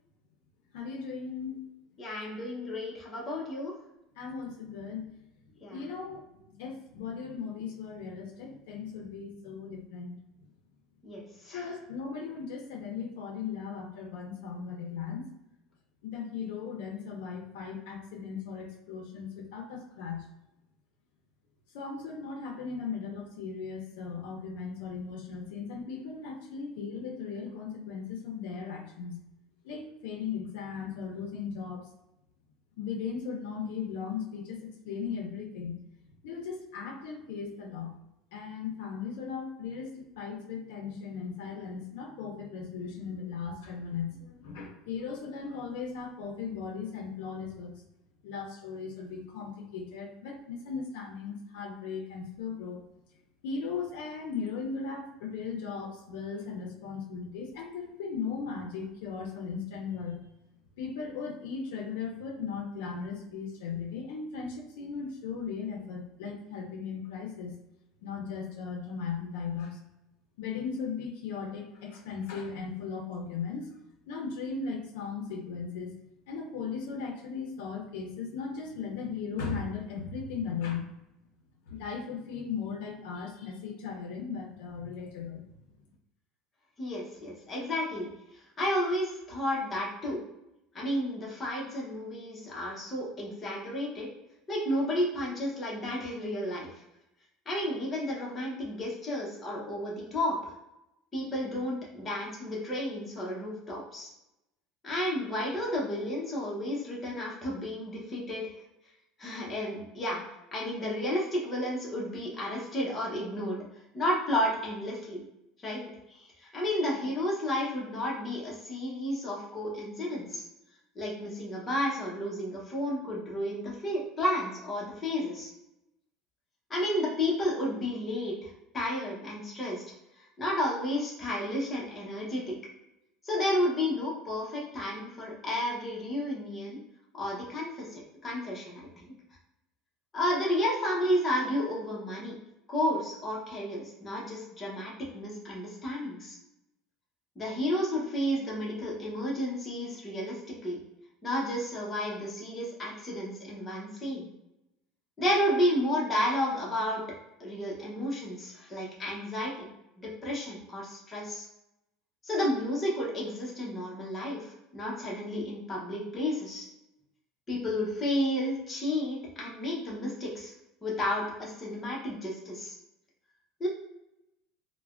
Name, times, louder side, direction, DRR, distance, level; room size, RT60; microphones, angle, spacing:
voice 1, 0.7-1.7 4.2-5.1 5.7-10.1 11.5-15.3 16.0-20.2 21.7-29.2 29.6-31.9 32.8-35.8 36.2-37.9 38.3-47.7 48.2-52.8 53.4-60.2 60.8-67.6 68.0-69.8 70.4-73.7 74.1-75.9 76.3-80.9 81.7-85.4, left 6 dB, 90° left, 0 dB, 0.5 m, -37 dB
voice 2, 2.0-3.7 5.6-5.8 11.0-11.7 86.8-88.1 88.6-90.2 90.7-94.1 94.5-96.7 97.5-100.5 101.1-104.1 104.8-108.5 109.2-110.2 110.5-113.6 113.9-115.2 115.6-120.4 121.0-125.5 126.7-128.3 128.7-129.8 130.4-132.6 133.2-136.8 137.1-139.1 140.1-142.3 142.7-146.4 147.4-150.8 151.2-154.3 155.2-157.0 157.4-159.7 160.0-161.4 162.2-166.7 167.5-170.5 170.8-172.7 173.6-173.7, left 1 dB, 20° left, -4 dB, 0.8 m, -32 dB
3.2 x 2.1 x 2.4 m, 0.89 s
cardioid pair, 155°, 0 cm